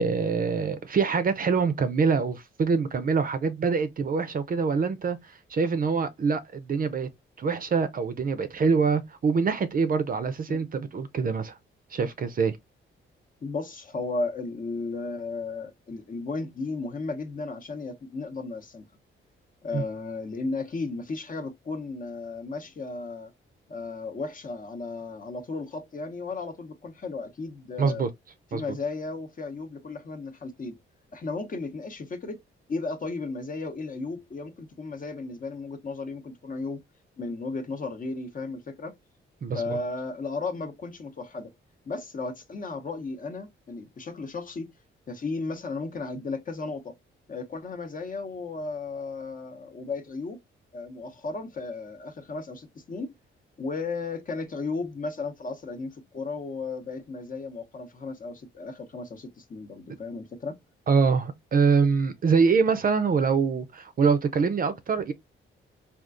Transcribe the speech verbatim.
آه، في حاجات حلوة مكملة وفضل مكملة وحاجات بدأت تبقى وحشة وكده، ولا انت شايف ان هو لا الدنيا بقت وحشة او الدنيا بقت حلوة؟ ومن ناحية ايه برضو على اساس انت بتقول كده مثلا؟ شايف كده ازاي؟ بص، هو ال- ال- البوينت دي مهمة جدا عشان يت- نقدر نقسمها. مم. آه، لأن أكيد مفيش حاجة بتكون آه، ماشية آه، وحشة على على طول الخط يعني، ولا على طول بتكون حلوة. أكيد آه، مظبوط في مظبوط. مزايا وفي عيوب لكل حاجة من الحالتين. إحنا ممكن نتناقش في فكرة إيه بقى طيب المزايا وإيه العيوب. هي ممكن تكون مزايا بالنسبة لي من وجهة نظري، ممكن تكون عيوب من وجهة نظر غيري. فاهم الفكرة؟ مظبوط. فالآراء ما بتكونش متوحدة. بس لو هتسألني عن رأيي أنا يعني بشكل شخصي، ففي مثلا أنا ممكن أعد لك كذا نقطة آه، كونها مزايا و- آه، وبقت عيوب آه، مؤخرا في آخر خمس أو ست سنين، وكانت عيوب مثلا في العصر القديم في الكورة وبقت مزايا مؤخرا في خمس أو ست آخر خمس أو ست سنين برضه. فاهم الفكرة؟ اه، أم، زي ايه مثلا؟ ولو ولو تكلمني اكتر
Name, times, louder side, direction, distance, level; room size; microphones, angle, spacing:
voice 1, 0.0-7.1 7.4-11.5 11.9-12.6 19.7-19.8 27.8-28.1 28.5-28.6 39.4-39.8 60.9-65.1, right 5 dB, 45° right, 0.5 m, -25 dB
voice 2, 13.4-18.8 19.6-23.3 23.7-28.0 28.5-30.8 31.1-32.4 32.7-36.8 37.2-38.9 39.5-41.5 41.9-44.7 45.1-46.9 47.3-50.4 50.7-53.1 53.6-60.5, left 3 dB, 40° left, 0.7 m, -34 dB
3.6 x 2.4 x 2.4 m
cardioid pair, 90°, 21 cm